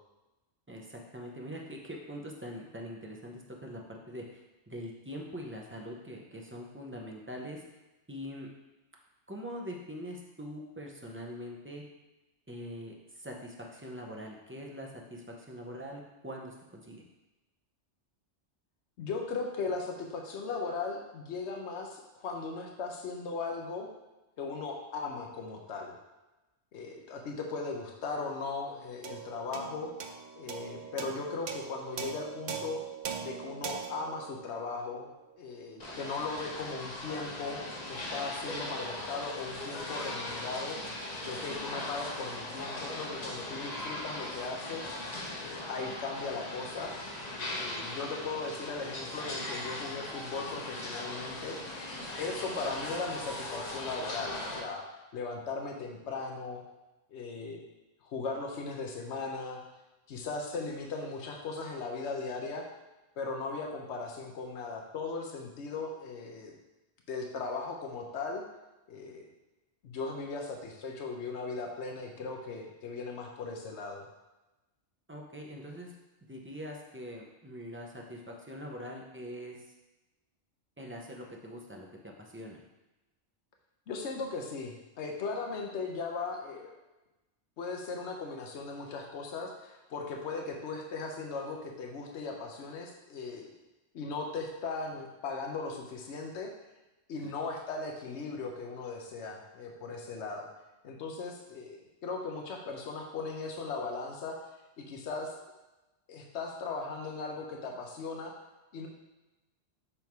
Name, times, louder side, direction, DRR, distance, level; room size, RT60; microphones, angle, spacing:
voice 1, 0.7-7.6 8.1-8.5 9.3-11.8 12.5-17.0 52.4-52.5 75.1-75.9 76.3-79.7 80.8-82.6 97.1-97.3, equal, 10° right, -1 dB, 0.7 m, -43 dB
voice 2, 19.0-23.9 24.4-25.9 26.7-29.9 30.4-32.8 33.2-35.1 35.4-37.6 37.9-40.8 41.2-44.9 45.4-46.9 47.5-51.6 52.2-54.9 55.1-56.6 57.1-57.6 58.0-59.6 60.1-62.7 63.2-66.5 67.1-68.4 68.9-69.2 69.8-74.0 83.9-86.7 87.6-93.5 93.9-96.5 97.1-100.5 100.8-104.4 104.8-105.3 106.1-108.3 108.7-108.9, left 4 dB, 70° left, 1 dB, 1.1 m, -38 dB
sound 1, 29.0-35.6, right 7 dB, 60° right, 0.7 m, -41 dB
sound 2, 35.8-54.6, left 1 dB, 40° left, 1.0 m, -39 dB
7.1 x 3.7 x 4.6 m, 1.0 s
omnidirectional pair, 1.2 m